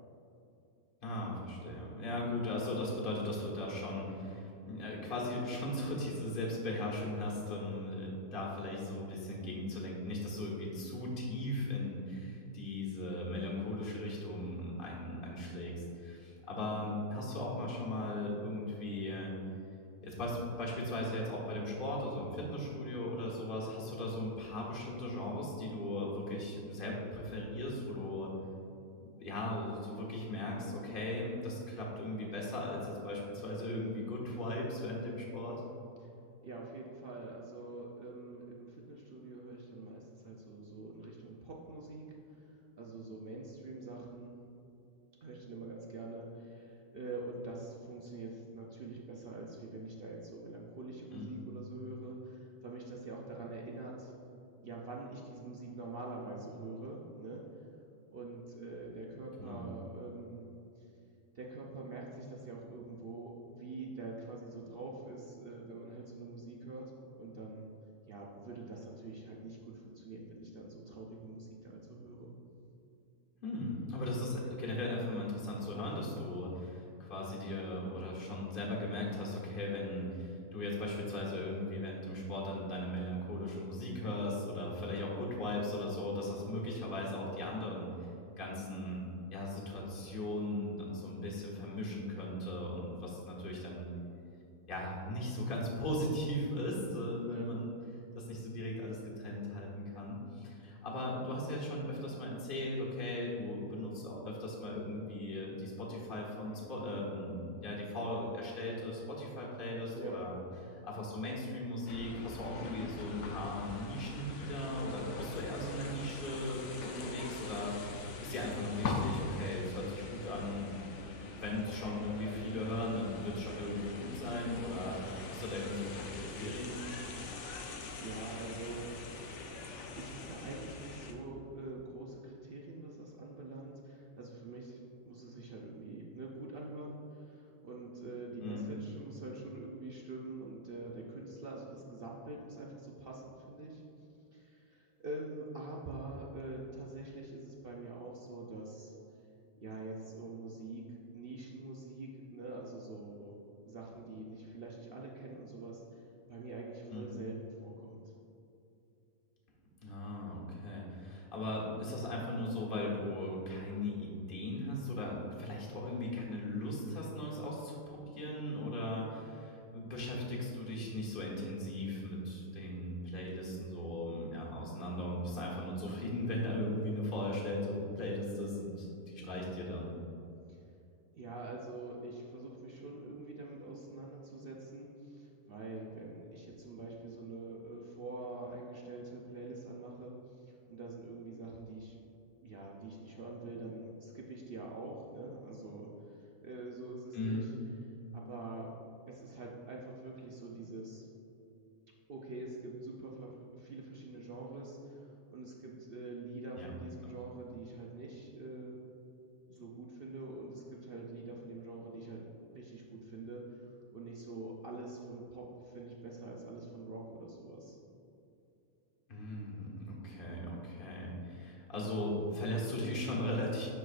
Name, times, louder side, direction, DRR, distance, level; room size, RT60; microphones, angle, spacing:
voice 1, 1.0-19.3 20.0-28.3 29.0-35.6 51.1-51.4 59.4-59.7 73.4-88.1 88.4-89.0 89.3-93.8 94.7-97.7 98.1-110.3 110.8-120.7 121.2-126.9 138.4-138.7 156.9-157.2 159.8-179.9 197.1-197.5 206.6-206.7 207.0-207.1 219.1-223.7, left 1 dB, 35° left, -4 dB, 1.3 m, -38 dB
voice 2, 36.4-44.3 45.2-54.1 54.6-57.4 58.1-60.5 61.3-67.7 68.1-72.3 97.2-97.4 109.9-110.2 127.5-128.9 130.0-143.8 144.3-148.9 149.6-153.4 153.6-158.1 180.5-180.6 181.2-190.2 190.5-191.9 192.4-197.4 198.1-198.7 199.1-201.1 202.1-208.8 209.5-212.2 212.5-217.8, right 2 dB, 60° right, -2 dB, 0.6 m, -45 dB
sound 1, 111.9-131.1, left 3 dB, 60° left, 0.8 m, -43 dB
10.5 x 4.4 x 2.5 m, 2.7 s
omnidirectional pair, 1.6 m